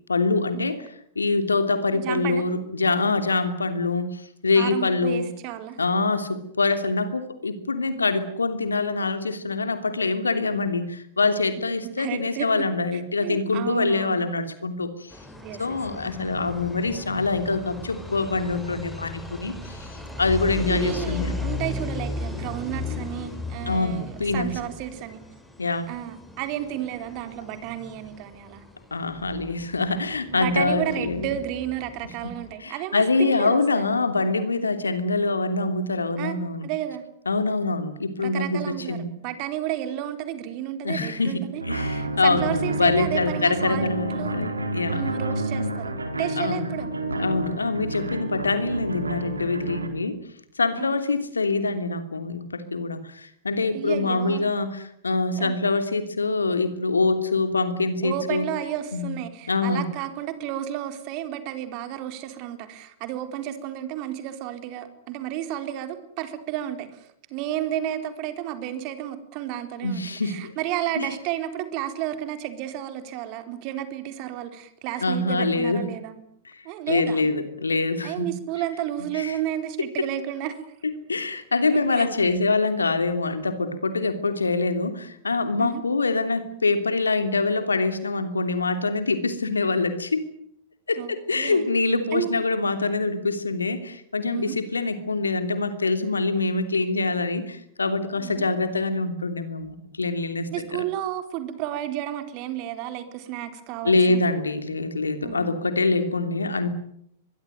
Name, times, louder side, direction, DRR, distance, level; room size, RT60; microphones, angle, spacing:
voice 1, 0.1-0.8 1.1-5.3 5.8-15.1 15.6-19.9 20.2-21.3 23.7-24.5 25.6-25.9 28.9-31.3 32.6-36.7 37.3-39.1 40.8-45.1 46.4-46.7 47.2-50.2 50.6-58.5 58.9-59.2 59.5-59.9 69.8-70.5 70.9-71.1 75.0-75.9 76.4-78.3 79.1-79.4 80.8-90.2 90.9-100.8 103.8-106.7, left 3 dB, 80° left, 10 dB, 3.0 m, -25 dB
voice 2, 1.9-2.4 4.6-5.8 11.7-12.5 12.9-14.2 15.4-15.8 20.7-25.2 25.9-28.6 30.3-33.9 36.2-37.1 38.2-39.0 39.2-43.9 44.1-44.5 44.9-46.9 50.7-51.0 53.7-54.5 55.4-55.6 58.0-76.2 76.6-77.3 78.0-80.6 81.9-82.1 85.6-85.8 91.0-91.7 92.1-92.3 94.3-94.6 98.2-98.3 100.5-104.2 105.2-105.5, right 12 dB, 45° right, 8 dB, 4.2 m, -32 dB
sound 1, 15.1-32.5, left 2 dB, 5° left, 7.1 m, -36 dB
sound 2, 41.6-49.9, right 1 dB, 85° right, 3.9 m, -29 dB
23.5 x 22.5 x 9.2 m, 0.70 s
figure-of-eight pair, 100°, 0 cm